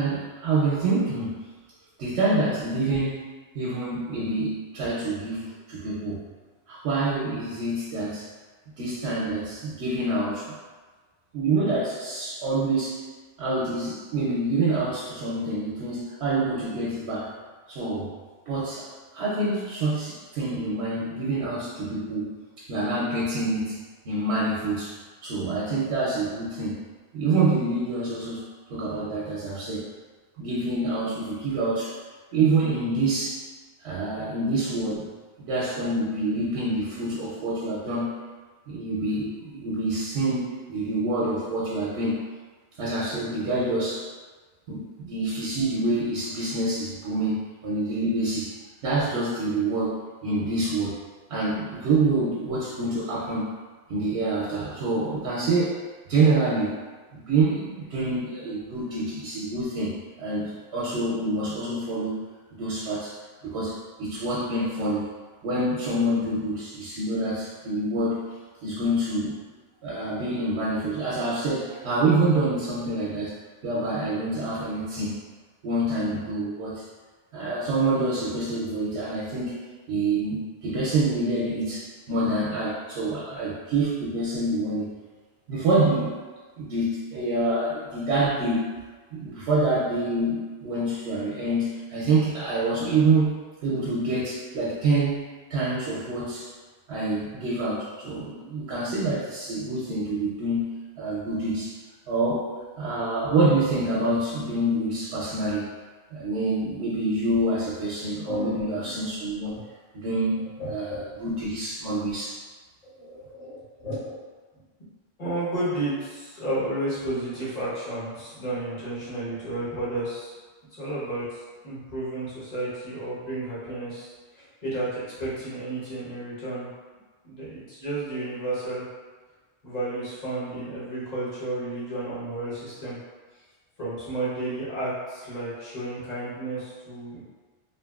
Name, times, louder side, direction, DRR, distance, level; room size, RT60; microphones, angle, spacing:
voice 1, 0.0-1.4 2.0-3.2 3.5-6.2 6.7-8.3 8.8-10.6 11.3-13.0 13.4-17.3 17.7-18.1 18.5-18.9 19.1-22.4 22.7-24.9 25.2-26.8 27.1-28.4 28.7-29.8 30.4-31.9 32.3-33.4 33.8-35.1 35.4-38.1 38.7-42.2 42.8-44.1 44.7-48.6 48.8-50.9 51.3-53.5 53.9-55.8 56.1-56.8 57.1-62.2 62.6-63.1 63.4-65.1 65.4-68.2 68.6-69.4 69.8-73.3 73.6-75.2 75.6-76.8 77.3-79.5 79.9-84.9 85.5-86.2 86.6-88.7 89.1-93.3 93.6-95.2 95.5-96.5 96.9-100.7 101.0-101.7 102.1-102.5 102.8-105.7 106.1-109.6 110.0-112.4, right 2 dB, 90° right, -7 dB, 0.9 m, -26 dB
voice 2, 108.2-108.8 109.5-109.6 110.6-111.0 112.8-114.2 115.2-120.3 120.8-126.7 127.2-128.9 129.6-133.0 133.8-137.2, right 1 dB, 40° left, -10 dB, 1.1 m, -32 dB
2.8 x 2.5 x 2.3 m, 1.4 s
omnidirectional pair, 1.1 m